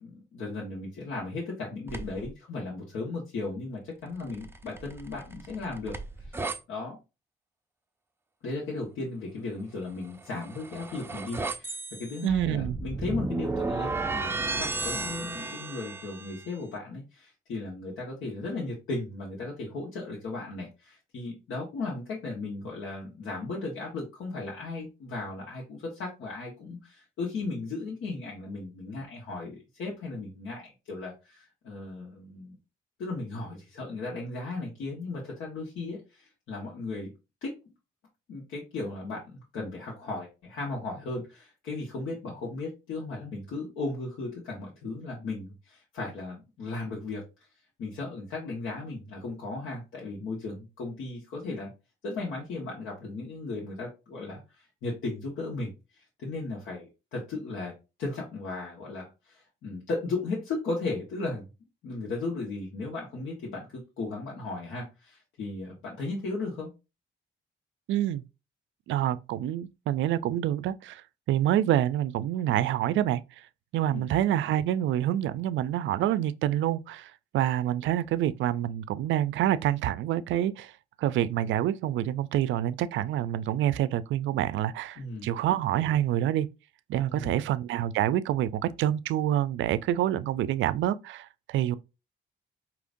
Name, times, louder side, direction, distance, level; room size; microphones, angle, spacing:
voice 1, 0.0-6.4 6.7-7.0 8.4-32.6 33.0-37.1 37.4-37.5 38.3-47.2 47.8-51.7 52.0-57.7 58.0-61.5 61.8-66.7 73.9-74.1 85.0-85.3 87.1-87.4, left 3 dB, 80° left, 1.4 m, -36 dB
sound 1, 1.9-2.3 4.2-6.6 10.1-16.5, right 3 dB, 10° right, 0.5 m, -34 dB
voice 2, 12.2-12.8 67.9-68.2 68.9-73.5 73.7-80.7 81.0-86.5 86.9-91.8, right 12 dB, 75° right, 0.4 m, -27 dB
5.0 x 2.9 x 2.6 m
cardioid pair, 90°, 20 cm